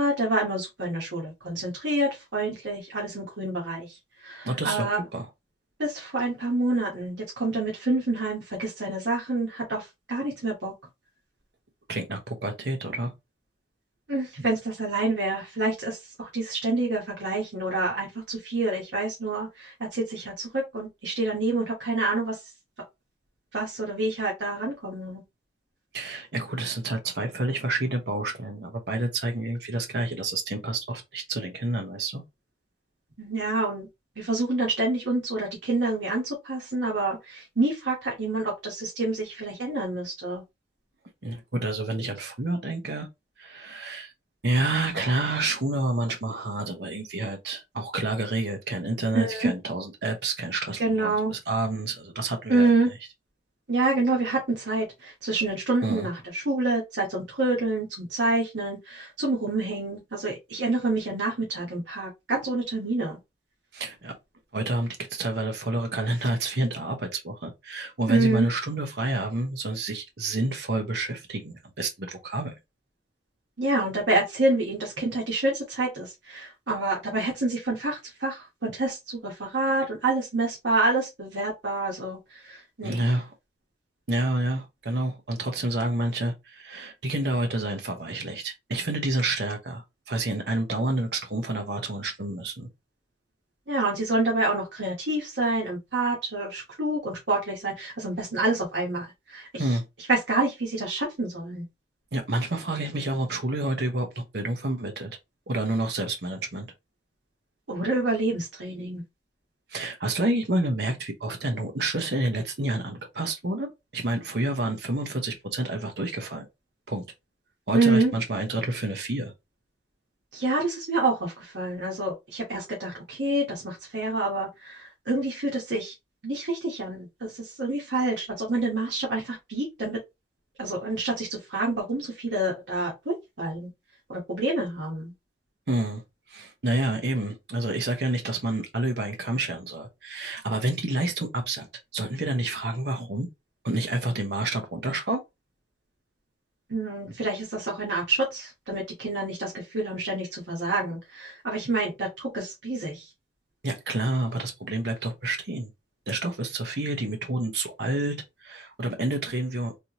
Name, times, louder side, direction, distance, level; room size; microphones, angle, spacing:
voice 1, 0.0-3.9 4.2-5.0 5.8-10.7 14.1-22.4 23.5-25.2 33.2-33.9 34.2-40.4 49.1-49.5 50.8-51.4 52.5-52.9 53.7-63.2 68.1-68.5 73.6-82.2 82.5-83.0 93.7-99.5 100.1-101.6 107.7-109.0 117.7-118.1 120.3-125.9 126.2-130.0 130.6-133.7 134.1-135.1 146.7-153.0, right 2 dB, 90° right, 1.2 m, -27 dB
voice 2, 4.4-5.3 11.9-13.1 25.9-32.2 41.2-43.1 43.4-44.1 44.4-52.7 55.8-56.1 63.7-64.2 64.5-72.6 82.8-83.3 84.1-92.7 99.6-99.8 102.1-105.1 105.5-106.7 109.7-113.7 113.9-116.5 116.9-117.0 117.7-119.3 135.7-136.0 136.3-141.7 141.9-143.3 143.6-145.2 153.6-155.7 156.1-158.2 158.4-159.7, right 2 dB, 65° right, 0.8 m, -29 dB
3.3 x 2.7 x 2.9 m
head